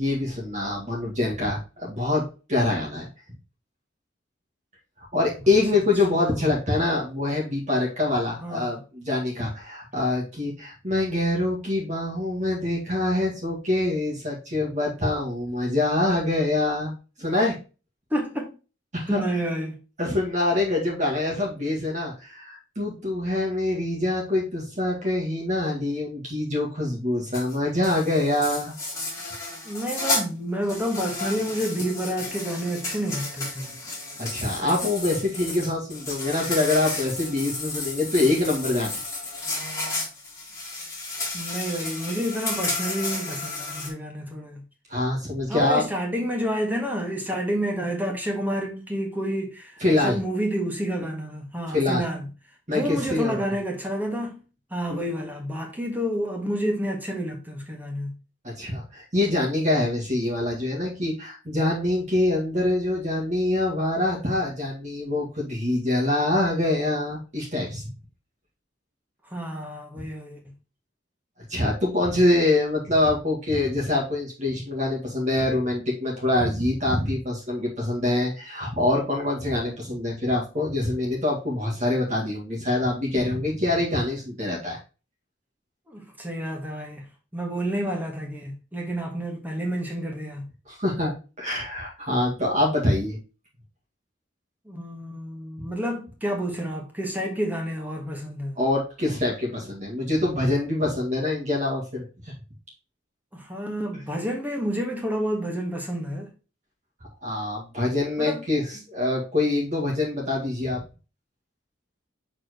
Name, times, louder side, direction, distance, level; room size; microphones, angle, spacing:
voice 1, 0.0-3.1 5.1-16.9 17.2-17.6 18.9-19.2 20.0-28.7 34.2-39.0 44.9-45.9 49.8-50.2 51.7-52.0 52.7-53.3 54.9-55.0 58.4-67.9 71.5-84.8 90.7-93.2 95.6-95.7 98.6-102.3 107.2-110.8, left 2 dB, 35° right, 2.0 m, -25 dB
voice 2, 8.4-8.8 18.1-18.5 19.1-19.8 29.6-33.8 41.3-44.6 45.5-52.2 52.7-54.4 54.7-58.1 69.3-70.4 85.9-87.0 87.3-90.4 94.7-98.6 103.3-106.3 108.2-108.4, equal, 10° right, 1.5 m, -29 dB
sound 1, 27.3-27.6 27.8-30.2 30.6-43.9, left 2 dB, 15° left, 2.4 m, -32 dB
7.5 x 4.5 x 3.0 m
head